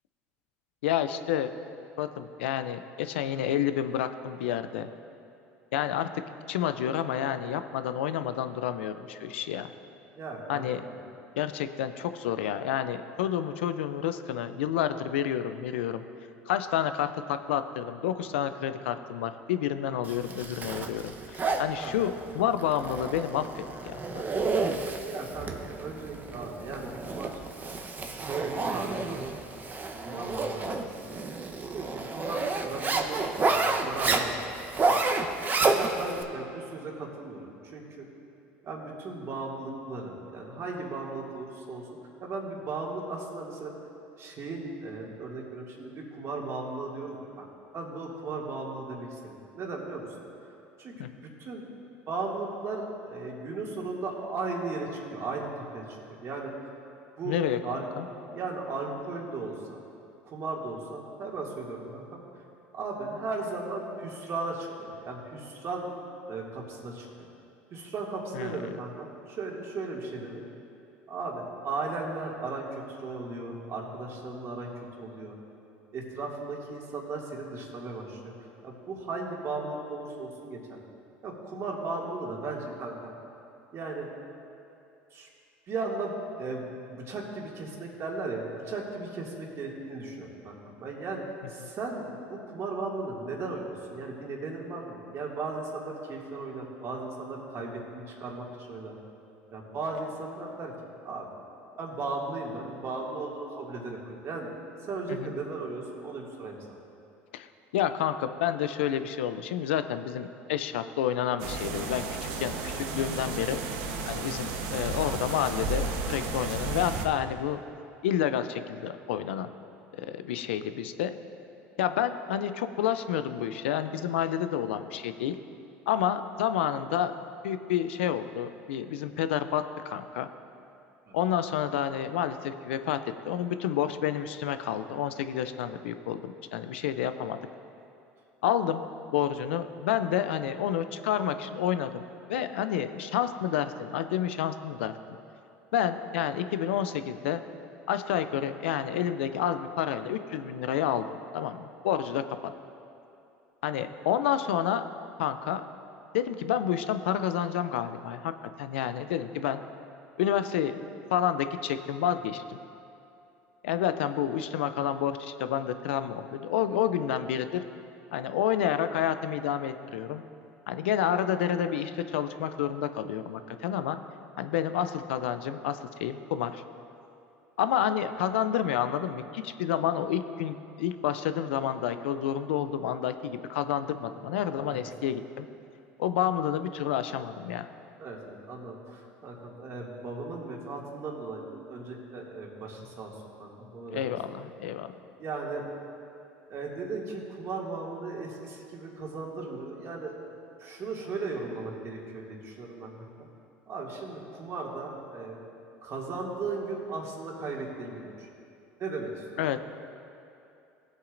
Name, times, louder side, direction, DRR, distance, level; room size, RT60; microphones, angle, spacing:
voice 1, 0.8-1.5 2.0-4.9 5.7-6.1 6.5-9.7 10.5-10.8 11.4-16.0 16.5-24.0 51.0-51.1 57.3-58.1 68.3-68.6 105.1-105.3 107.3-107.5 107.7-112.1 112.4-113.6 114.1-117.6 118.0-119.5 119.9-121.1 121.8-125.4 125.9-127.1 127.4-130.3 131.1-133.0 133.2-137.4 138.4-138.8 139.1-142.0 142.3-144.9 145.7-147.4 147.9-151.1 151.3-152.5 153.6-154.9 155.2-155.7 156.1-159.6 160.2-160.8 161.1-162.6 163.6-167.6 168.1-170.2 170.7-174.0 174.4-176.6 177.6-185.5 186.0-187.7 193.9-194.9 209.4-209.8, left 10 dB, 90° left, 11 dB, 0.4 m, -29 dB
voice 2, 10.2-11.0 21.8-21.9 25.1-27.3 27.6-29.6 30.0-31.1 31.7-34.3 34.8-35.0 35.7-38.1 38.6-41.9 42.2-43.7 44.2-47.5 47.7-50.0 50.8-51.6 52.1-56.5 57.2-57.4 57.6-59.8 60.2-62.2 62.7-65.9 66.3-67.1 67.7-70.4 71.1-74.7 75.0-75.3 75.9-78.3 78.6-80.8 81.2-83.1 83.7-84.1 85.1-85.3 85.7-91.2 91.5-98.9 99.5-100.7 101.0-101.3 101.7-104.5 104.9-106.6 131.1-131.2 184.7-184.8 188.0-194.1 195.2-195.6 196.5-200.1 200.6-203.1 203.7-205.4 205.8-208.3 208.8-209.4, right 3 dB, 45° right, -1 dB, 2.1 m, -36 dB
Zipper (clothing), 20.0-36.2, right 3 dB, 30° right, 0.9 m, -30 dB
sound 1, 111.4-117.1, right 3 dB, 75° right, 1.0 m, -33 dB
17.0 x 8.2 x 2.5 m, 2.7 s
supercardioid pair, 85°, 6 cm